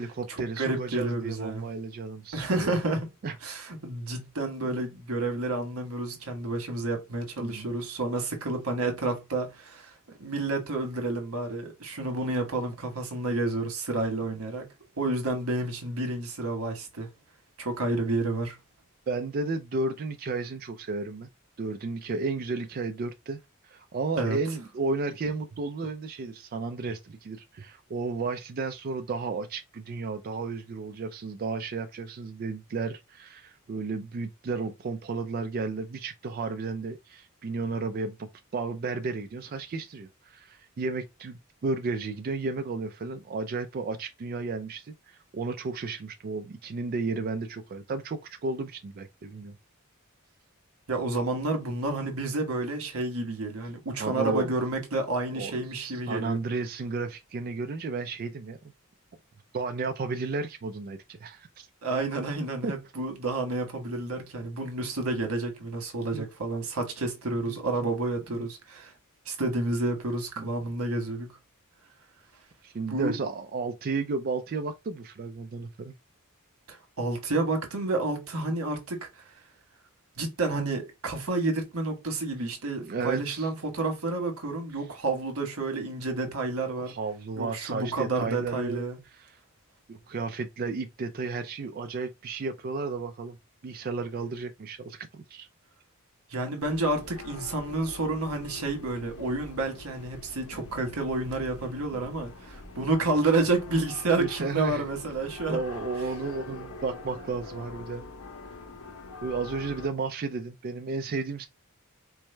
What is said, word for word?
Helikopteri garip geliyor sokacağız diye bize. bombayla canım sıkılıyor. Cidden böyle görevleri anlamıyoruz. Kendi başımıza yapmaya çalışıyoruz. Sonra sıkılıp hani etrafta milleti öldürelim bari. Şunu bunu yapalım kafasında geziyoruz sırayla oynayarak. O yüzden benim için birinci sıra Vice City. Çok ayrı bir yeri var. Bende de dördün hikayesini çok severim ben. Dördün hikaye en güzel hikaye dörtte. Ama en Evet. oynarken en mutlu olduğum oyun da şeydir. San Andreas'tır ikidir. O Vice City'den sonra daha açık bir dünya, daha özgür olacaksınız, daha şey yapacaksınız dediler. Öyle büyüttüler, o pompaladılar geldiler. Bir çıktı harbiden de biniyorsun arabaya, ba- ba- berbere gidiyorsun, saç kestiriyor. Yemek burgerciye gidiyorsun, yemek alıyor falan. Acayip bir açık dünya gelmişti. Ona çok şaşırmıştım. O ikinin de yeri bende çok ayrı. Tabii çok küçük olduğum için belki de bilmiyorum. Ya o zamanlar bunlar hani bize böyle şey gibi geliyor. Hani uçan Abi araba o görmekle aynı o şeymiş gibi San geliyor. Andreas'ın grafiklerini görünce ben şeydim ya. Daha ne yapabilirler ki modundaydık ya. Aynen aynen hep bu daha ne yapabilirler ki hani bunun üstü de gelecek mi nasıl olacak falan saç kestiriyoruz araba boyatıyoruz istediğimizi yapıyoruz kıvamında geziyorduk. Şimdi de Bu mesela altıya gö altıya baktı bu fragmanlarına falan. altıya baktım ve altı hani artık cidden hani kafa yedirtme noktası gibi işte Evet. paylaşılan fotoğraflara bakıyorum yok havluda şöyle ince detaylar var Havlu yok var, şu bu saç kadar detayları, detaylı. kıyafetler, ip detayı, her şey acayip bir şey yapıyorlar da bakalım. Bilgisayarlar kaldıracak mı, inşallah kaldır. Yani bence artık insanlığın sorunu hani şey böyle oyun belki hani hepsi çok kaliteli oyunlar yapabiliyorlar ama bunu kaldıracak bilgisayar kimde var mesela şu O, an? onu, onu bakmak lazım harbiden. Böyle az önce de bir de mafya dedin. Benim en sevdiğim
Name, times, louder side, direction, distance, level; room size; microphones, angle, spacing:
voice 1, 0.0-2.7 3.2-3.4 4.6-4.8 7.4-7.7 19.1-21.3 21.6-38.3 38.5-49.6 54.0-54.5 55.4-58.6 59.5-61.7 62.6-62.7 66.1-66.3 67.5-67.9 68.4-68.5 70.4-70.5 72.6-75.9 82.8-83.5 86.8-88.9 89.1-89.4 89.9-93.4 93.6-95.5 101.9-102.0 104.2-104.8 105.5-108.1 109.2-111.5, right 4 dB, 45° right, 0.3 m, -33 dB
voice 2, 0.6-1.6 2.3-3.1 3.4-9.9 10.2-14.7 15.0-17.1 17.6-18.6 24.1-24.4 50.9-56.4 61.8-68.9 69.3-71.3 72.9-73.2 76.7-79.1 80.2-87.0 87.4-89.0 96.3-105.6, right 2 dB, 85° right, 1.2 m, -30 dB
sound 1, 96.6-109.9, left 2 dB, 85° left, 1.1 m, -44 dB
4.6 x 2.1 x 3.2 m
head